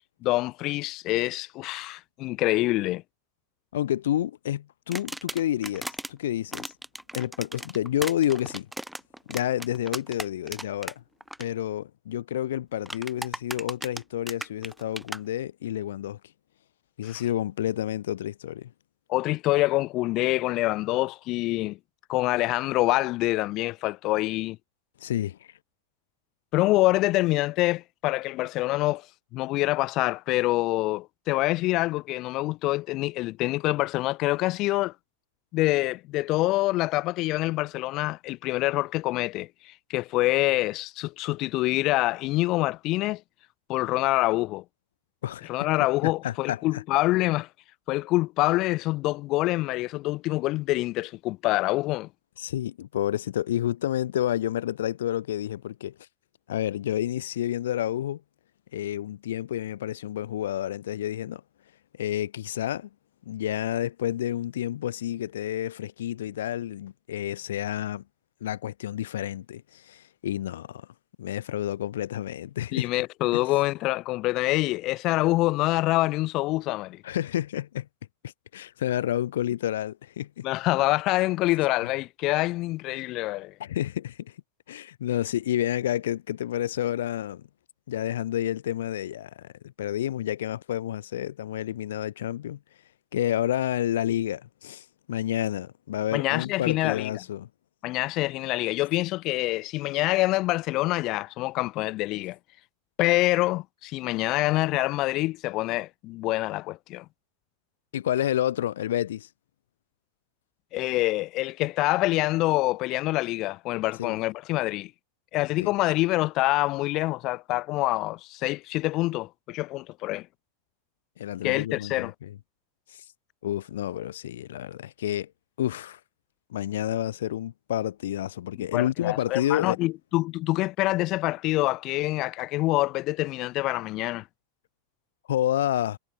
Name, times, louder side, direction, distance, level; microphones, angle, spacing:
voice 1, 0.2-3.0 17.0-17.2 19.1-21.8 22.1-24.6 26.5-29.1 29.3-34.9 35.5-43.2 43.7-44.6 45.5-47.5 47.9-52.1 72.7-77.0 80.4-83.5 96.1-97.1 97.8-102.4 103.0-107.0 110.7-114.9 115.3-120.3 121.4-122.1 128.7-134.2, left 19 dB, 40° left, 0.5 m, -26 dB
voice 2, 3.7-6.6 7.1-8.7 9.3-11.0 11.4-16.2 17.0-18.7 25.0-25.4 45.2-45.5 46.0-46.8 52.4-55.9 56.5-58.2 58.7-61.4 62.0-62.9 63.3-68.0 68.4-70.9 71.2-72.9 73.3-73.4 77.0-77.9 78.2-80.4 83.6-84.3 84.7-87.5 87.9-92.6 93.1-97.5 107.9-109.3 114.0-114.2 115.6-115.7 121.2-122.3 122.9-123.0 123.4-125.3 125.6-126.0 126.5-129.8 135.3-136.0, left 12 dB, 60° left, 0.9 m, -29 dB
sound 1, 4.9-6.1 6.5-10.9 11.2-11.4 12.9-15.2, equal, ahead, 4.3 m, -36 dB
figure-of-eight pair, 90°, 0 cm